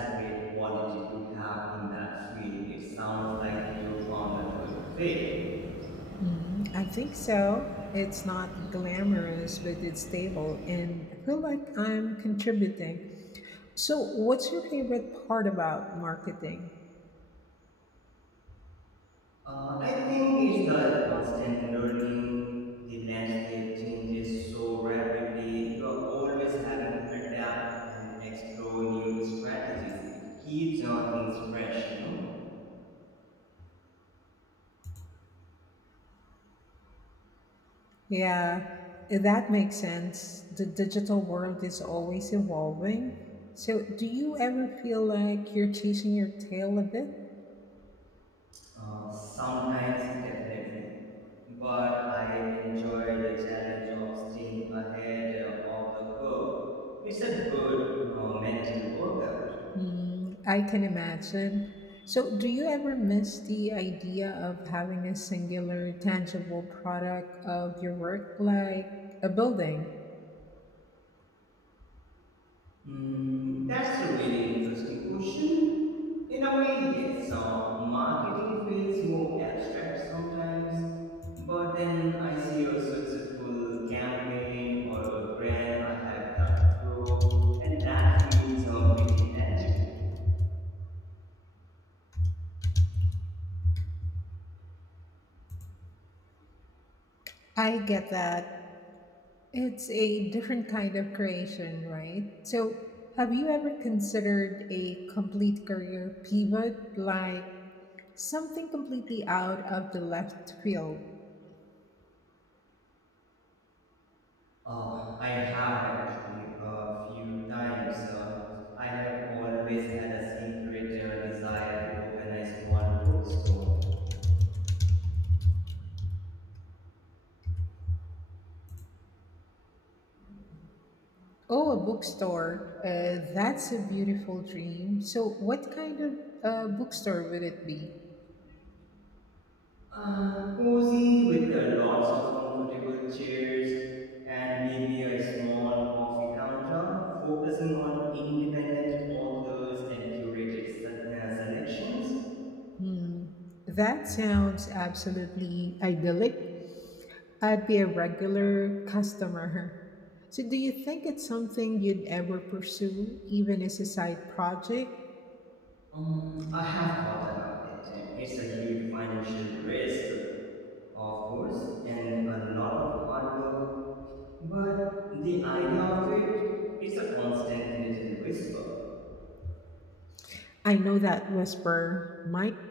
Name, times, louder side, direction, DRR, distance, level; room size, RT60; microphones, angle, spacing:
voice 1, 0.0-5.2 19.4-22.4 22.9-27.6 27.8-30.2 30.4-32.2 48.7-50.9 51.5-56.5 57.0-59.4 72.8-75.7 76.3-80.8 81.4-86.5 86.8-87.2 87.6-89.8 114.6-118.3 118.8-123.6 139.9-143.7 144.2-152.1 165.9-170.2 170.9-173.5 174.4-174.7 175.1-176.3 176.8-178.7, right 1 dB, 85° right, -7 dB, 7.1 m, -31 dB
sound 1, 3.2-10.8, equal, 60° right, 5.3 m, -43 dB
voice 2, 6.2-13.0 13.3-16.7 38.1-38.7 39.1-43.1 43.6-47.1 59.7-61.7 62.1-68.9 69.2-69.9 86.4-86.8 87.1-90.5 92.2-92.4 92.6-93.2 93.6-94.1 97.6-98.5 99.5-102.8 103.2-107.5 108.2-110.3 110.6-111.0 122.7-123.0 123.5-126.2 127.5-128.0 130.3-130.6 131.5-136.2 136.4-137.9 152.8-153.3 153.7-156.3 157.1-159.7 160.3-164.9 179.4-179.5 180.2-182.5, left 1 dB, 15° left, 9 dB, 0.9 m, -29 dB
28.0 x 21.0 x 7.1 m, 2.4 s
head